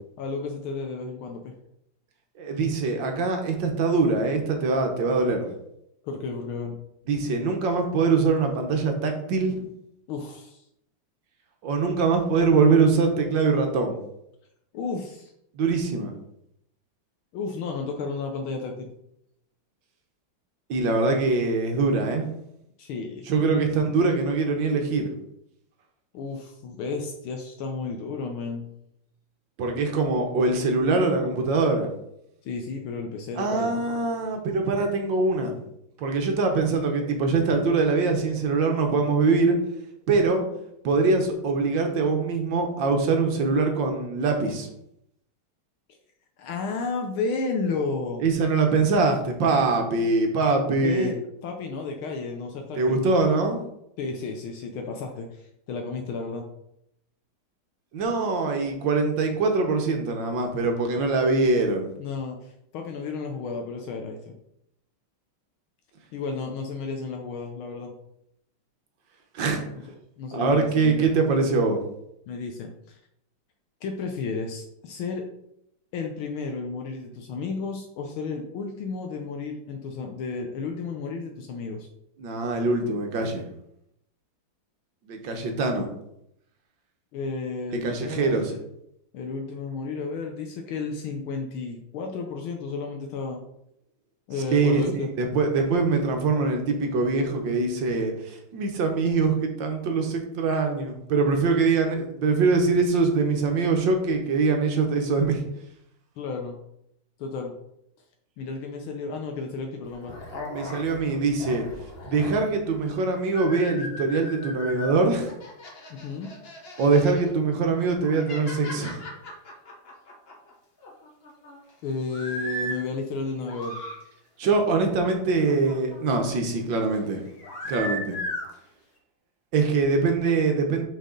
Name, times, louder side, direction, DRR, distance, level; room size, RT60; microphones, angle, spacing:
voice 1, 0.2-1.5 6.0-6.8 10.1-10.6 14.7-15.3 17.3-18.9 22.8-24.0 26.1-28.7 32.4-33.8 46.4-48.2 50.6-53.0 54.0-56.4 62.0-64.3 66.1-67.9 70.2-71.1 72.3-73.0 73.8-75.2 75.9-81.9 87.1-88.6 89.1-93.4 94.3-95.1 106.2-106.6 107.2-107.5 108.4-110.1 115.9-116.4 121.8-123.8, left 4 dB, 75° left, 3 dB, 1.5 m, -32 dB
voice 2, 2.4-5.5 7.1-9.6 11.6-14.0 15.5-16.1 20.7-22.3 23.3-25.1 29.6-31.9 33.4-35.5 36.0-39.6 40.1-40.4 40.8-44.7 48.2-51.1 52.8-53.6 57.9-61.9 69.3-69.6 70.3-71.8 82.2-83.4 85.0-85.9 87.8-88.5 94.5-94.8 95.2-105.4 110.5-111.6 112.0-115.3 116.8-119.0 124.4-127.2 127.6-128.2 129.5-130.8, right 3 dB, 65° right, 4 dB, 1.6 m, -23 dB
sound 1, 109.9-112.9 113.3-114.9 115.3-117.3 117.7-120.5 120.8-121.6 122.1-122.8 123.3-124.0 125.4-126.4 127.3-128.5, equal, 40° left, 0.9 m, -37 dB
5.8 x 5.1 x 3.8 m, 0.78 s
omnidirectional pair, 2.3 m